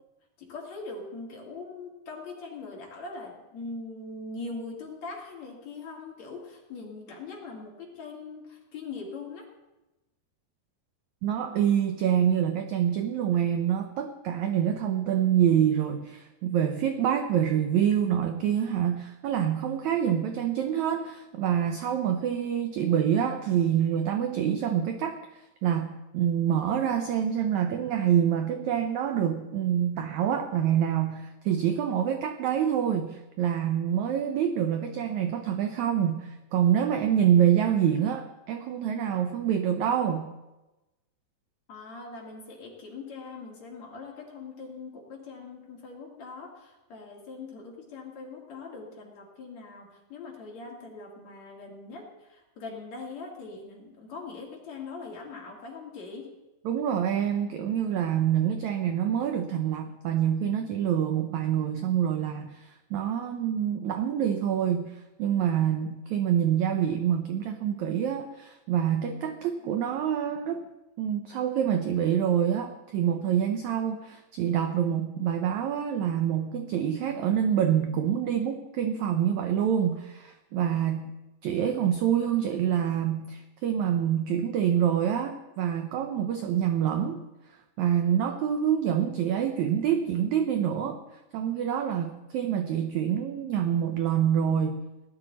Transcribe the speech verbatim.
Chị có thấy được kiểu trong cái trang lừa đảo đó là ừm, nhiều người tương tác hay này kia không, kiểu nhìn cảm giác là một cái trang chuyên nghiệp luôn á. Nó y chang như là cái trang chính luôn em, nó tất cả những cái thông tin gì rồi về feedback, về review nội kia hả, nó làm không khác gì một cái trang chính hết. Và sau mà khi chị bị á thì người ta mới chỉ cho một cái cách là ừ, mở ra xem xem là cái ngày mà cái trang đó được ừ, tạo á là ngày nào, thì chỉ có mỗi cái cách đấy thôi là mới biết được là cái trang này có thật hay không. Còn nếu mà em nhìn về giao diện á, em không thể nào phân biệt được đâu. À, là mình sẽ kiểm tra, mình sẽ mở ra cái thông tin của cái trang Facebook đó và xem thử cái trang Facebook đó được thành lập khi nào. Nếu mà thời gian thành lập mà gần nhất, gần đây á, thì có nghĩa cái trang đó là giả mạo phải không chị? Đúng rồi em, kiểu như là những cái trang này nó mới được thành lập và nhiều khi nó chỉ lừa một vài người xong rồi là nó đóng đi thôi. Nhưng mà khi mà nhìn giao diện mà kiểm tra không kỹ á, và cái cách thức của nó á, rất ừ, sau khi mà chị bị rồi á thì một thời gian sau chị đọc được một bài báo á, là một cái chị khác ở Ninh Bình cũng đi booking phòng như vậy luôn. Và chị ấy còn xui hơn chị là khi mà chuyển tiền rồi á và có một cái sự nhầm lẫn, và nó cứ hướng dẫn chị ấy chuyển tiếp chuyển tiếp đi nữa, trong khi đó là khi mà chị chuyển nhầm một lần rồi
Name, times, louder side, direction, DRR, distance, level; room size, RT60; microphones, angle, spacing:
voice 1, 0.4-9.5 41.7-56.3, left 3 dB, 50° left, -2 dB, 3.4 m, -41 dB
voice 2, 11.2-40.3 56.7-70.7 71.0-81.1 81.4-87.2 87.8-91.0 91.3-94.8, right 9 dB, 85° right, 6 dB, 1.6 m, -26 dB
18.5 x 11.5 x 4.2 m, 1.0 s
omnidirectional pair, 4.3 m